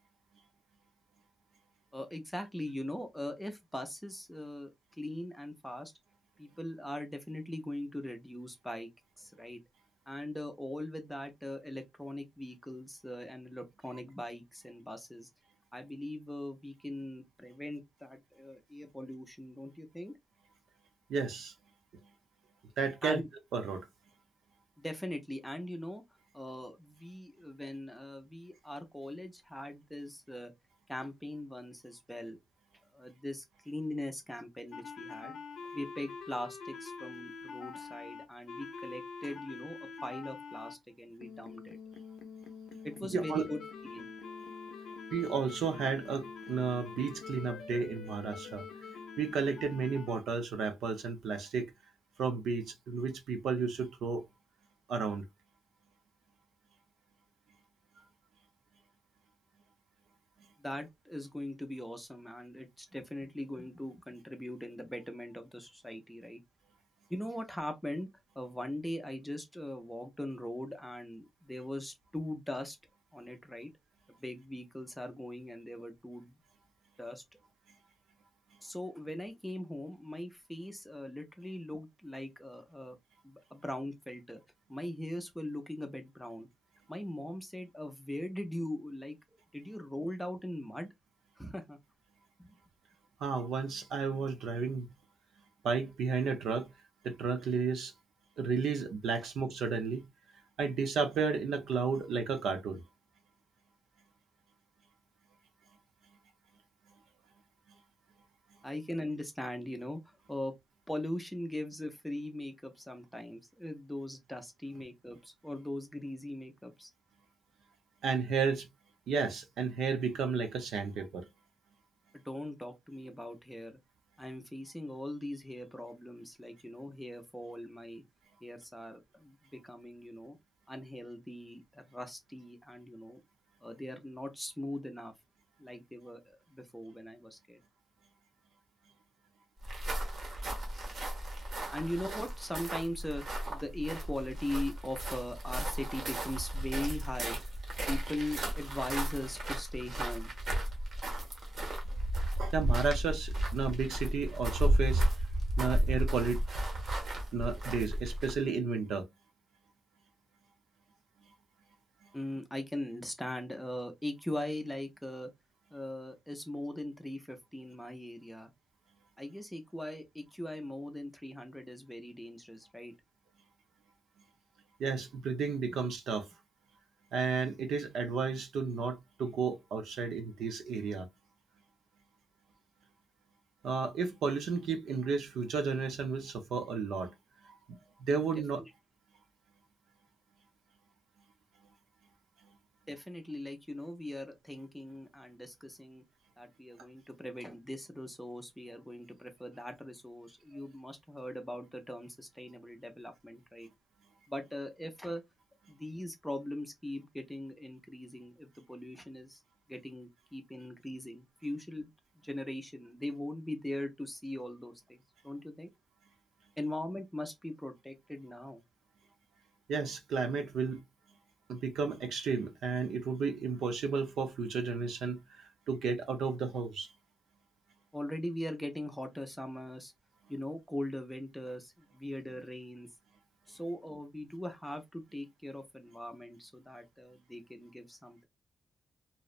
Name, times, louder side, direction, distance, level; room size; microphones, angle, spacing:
voice 1, 1.9-4.7 5.0-5.9 6.4-8.9 9.2-9.6 10.1-15.3 15.7-20.1 23.0-23.3 24.8-26.0 26.3-30.5 30.9-32.4 32.9-35.4 35.7-41.8 42.8-43.6 43.9-44.1 60.6-66.4 67.1-68.1 68.4-72.8 73.1-73.7 74.1-76.3 77.0-77.2 78.6-83.0 83.2-84.4 84.7-86.5 86.9-90.9 91.4-91.8 92.4-92.5 108.6-110.0 110.3-110.5 110.9-116.9 122.1-123.8 124.2-128.0 128.4-130.4 130.7-133.2 133.6-135.1 135.6-137.6 141.7-143.2 143.5-147.4 147.9-150.3 151.9-152.1 162.1-165.3 165.7-168.5 169.2-172.9 188.6-188.7 192.9-196.0 196.4-203.7 204.3-205.2 205.7-209.4 209.7-211.9 212.2-215.0 215.2-215.7 216.6-218.6 227.9-229.9 230.3-232.9 233.5-238.3, left 1 dB, ahead, 0.4 m, -41 dB
voice 2, 21.1-21.5 22.8-23.2 23.5-23.9 43.1-43.5 45.1-48.6 49.2-51.7 52.2-54.2 54.9-55.2 93.2-94.9 95.6-96.7 97.0-97.9 98.4-100.1 100.6-102.8 118.0-118.7 119.1-121.3 152.4-155.0 155.6-156.4 157.3-159.1 174.8-176.3 177.1-181.1 183.6-187.1 187.5-188.6 219.7-220.8 221.5-226.9, right 5 dB, 85° right, 0.6 m, -33 dB
sound 1, 34.7-40.8 41.2-50.2, left 5 dB, 70° left, 0.5 m, -46 dB
sound 2, 139.6-158.5, right 1 dB, 45° right, 0.8 m, -33 dB
2.7 x 2.0 x 2.4 m
wide cardioid pair, 175°, 0 cm